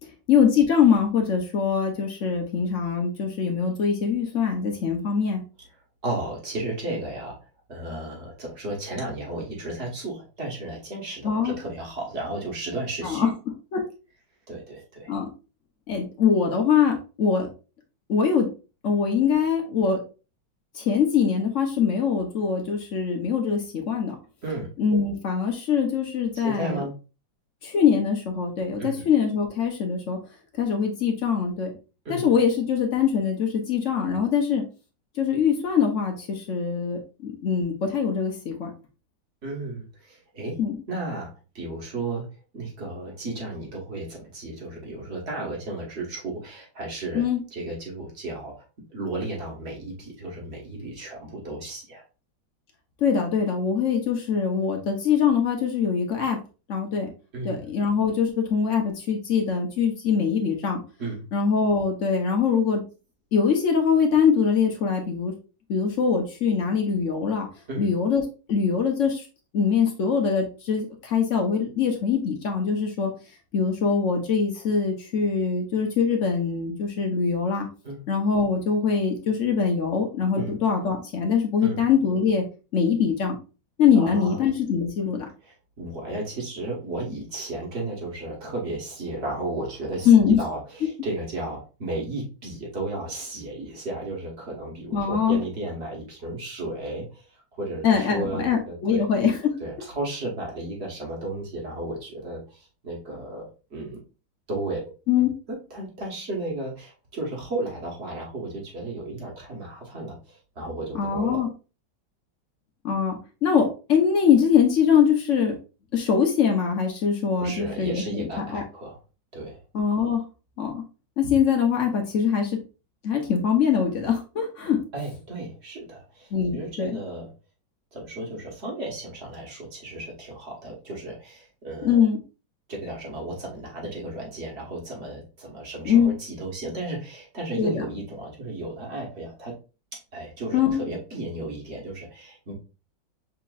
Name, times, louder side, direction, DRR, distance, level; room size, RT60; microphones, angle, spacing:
voice 1, 0.3-5.4 11.2-11.5 13.0-13.3 13.7-13.8 15.1-15.3 15.9-17.5 18.1-18.5 18.8-20.0 20.7-24.1 24.8-26.8 27.6-30.2 30.6-31.7 32.1-34.6 35.2-38.7 40.6-40.8 47.1-47.4 53.0-56.4 56.7-57.1 57.4-60.8 61.3-62.8 63.3-65.3 65.7-67.5 67.8-69.2 69.5-73.1 73.5-77.7 78.1-82.4 82.7-83.4 83.8-85.2 90.0-90.4 94.9-95.4 97.8-99.5 105.1-105.3 111.0-111.5 112.8-115.5 115.9-118.6 119.7-120.2 120.6-120.8 121.2-122.6 123.0-124.8 126.3-127.0 131.8-132.2 135.8-136.1 137.6-137.8 140.5-140.8, left 6 dB, 55° left, 3 dB, 0.9 m, -23 dB
voice 2, 6.0-7.4 7.7-13.3 14.5-15.1 24.4-24.7 26.3-26.9 28.8-29.0 32.0-32.3 39.4-40.6 40.9-42.2 42.5-48.5 48.9-52.0 57.3-57.6 61.0-61.3 67.7-67.9 77.8-78.0 80.3-80.6 81.6-81.9 83.9-84.4 85.5-97.2 97.6-99.0 99.6-104.0 104.5-104.8 105.5-111.4 117.4-119.0 119.3-119.6 124.9-127.3 127.9-132.0 132.7-139.6 139.9-142.5, right 2 dB, 35° right, -1 dB, 1.4 m, -34 dB
6.2 x 2.9 x 2.4 m, 0.32 s
omnidirectional pair, 2.1 m